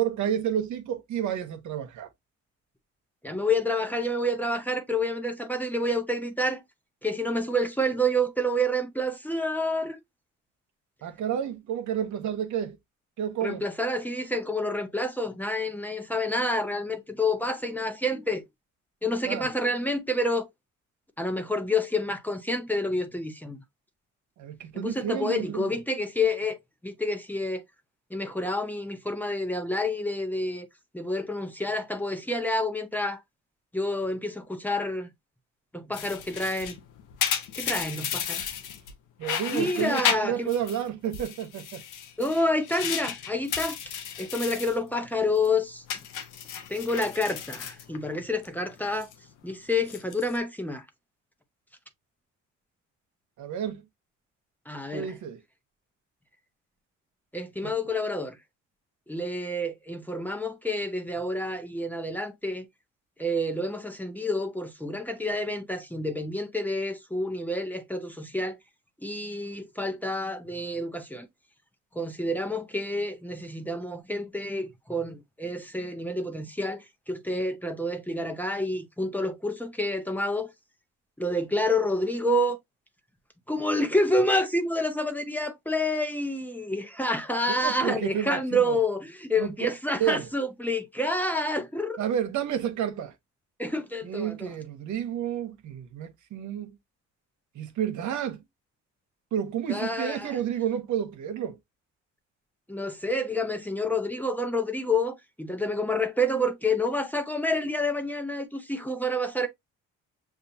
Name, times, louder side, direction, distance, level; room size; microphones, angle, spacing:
voice 1, 0.0-2.1 11.0-12.8 13.2-13.6 19.3-19.5 24.4-25.8 39.2-41.8 53.4-53.8 54.9-55.4 57.6-57.7 87.6-88.8 89.4-89.5 90.0-90.2 92.0-93.1 94.0-96.7 97.5-98.4 99.3-101.6, right 9 dB, 75° right, 1.0 m, -30 dB
voice 2, 3.2-6.6 7.0-10.0 13.4-18.4 19.0-20.5 21.2-23.6 24.7-26.6 26.8-27.6 28.1-30.7 30.9-33.2 33.7-35.1 35.7-36.8 37.5-38.4 39.5-40.5 42.2-43.8 44.2-45.8 46.7-49.1 49.4-50.8 54.7-55.1 57.3-58.4 59.1-62.7 63.2-68.6 69.0-71.3 71.9-80.5 81.2-82.6 83.5-92.0 93.6-94.5 99.7-100.4 102.7-109.5, left 1 dB, 5° left, 0.8 m, -28 dB
sound 1, 35.9-38.9 39.2-40.8 41.1-44.8 45.1-45.5 45.9-48.5 48.8-49.1 49.7-50.4, left 8 dB, 85° left, 0.9 m, -33 dB
6.7 x 2.4 x 2.7 m
cardioid pair, 90°, 30 cm